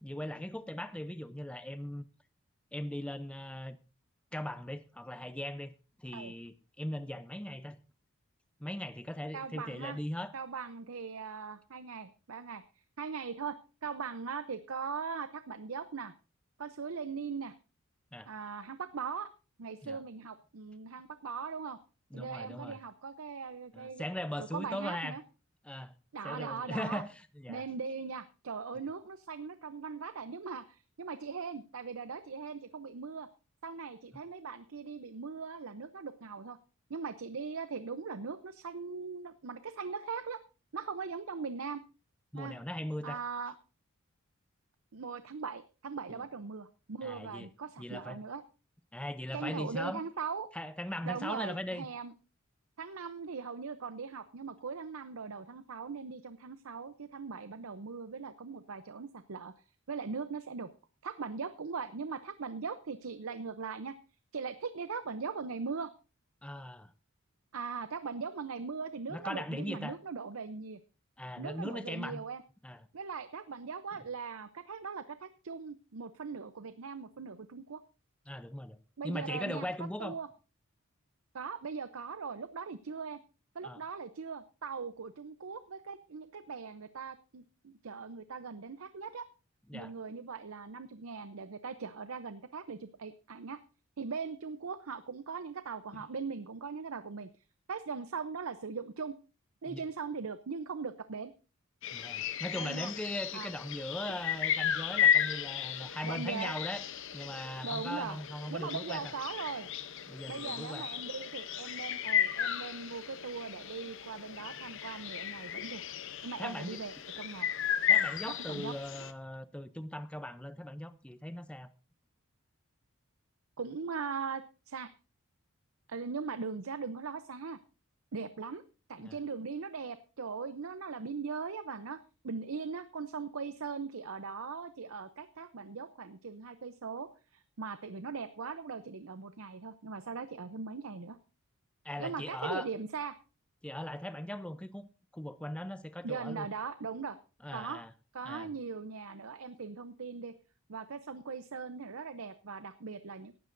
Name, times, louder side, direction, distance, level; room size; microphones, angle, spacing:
voice 1, 0.0-2.0 2.7-3.8 4.3-5.7 6.0-7.8 8.6-10.3 18.1-18.3 19.8-20.0 22.1-22.8 23.7-25.2 25.6-25.9 26.2-27.6 42.3-43.2 46.1-46.2 47.0-47.5 47.8-48.2 48.9-50.0 50.5-51.9 66.4-66.9 69.1-70.0 71.2-72.2 72.6-72.8 78.3-78.8 79.0-80.1 83.6-83.8 89.7-89.9 95.9-96.0 99.7-99.8 101.9-106.8 107.1-109.1 110.1-110.9 116.4-116.8 117.9-121.7 129.0-129.2 141.8-142.7 143.6-144.9 145.1-146.5 147.4-147.9 148.2-148.5, left 1 dB, 5° left, 0.6 m, -39 dB
voice 2, 9.3-10.0 10.3-12.6 13.0-16.1 16.6-17.5 18.3-19.3 19.6-21.8 22.1-24.0 24.4-25.2 26.1-27.0 27.5-33.3 33.6-36.6 36.9-40.4 40.7-41.8 42.3-42.5 43.0-43.5 44.9-48.4 49.3-50.5 51.0-52.1 52.8-60.7 61.0-64.0 64.3-65.9 67.5-70.8 71.4-72.4 72.9-77.8 79.0-79.7 80.0-80.3 81.3-83.2 83.5-89.3 89.7-93.6 94.0-97.3 97.7-99.2 99.6-101.3 102.5-102.9 103.3-103.5 106.0-106.5 107.6-108.2 108.5-109.7 110.3-115.8 116.2-117.5 118.3-118.7 123.6-124.9 125.9-127.6 128.1-128.6 128.9-141.2 142.0-143.2 146.0-147.2 147.5-147.8 148.1-150.3 150.7-153.3, right 5 dB, 70° right, 0.7 m, -40 dB
sound 1, 101.8-119.1, left 9 dB, 60° left, 0.8 m, -34 dB
17.5 x 12.5 x 2.6 m
head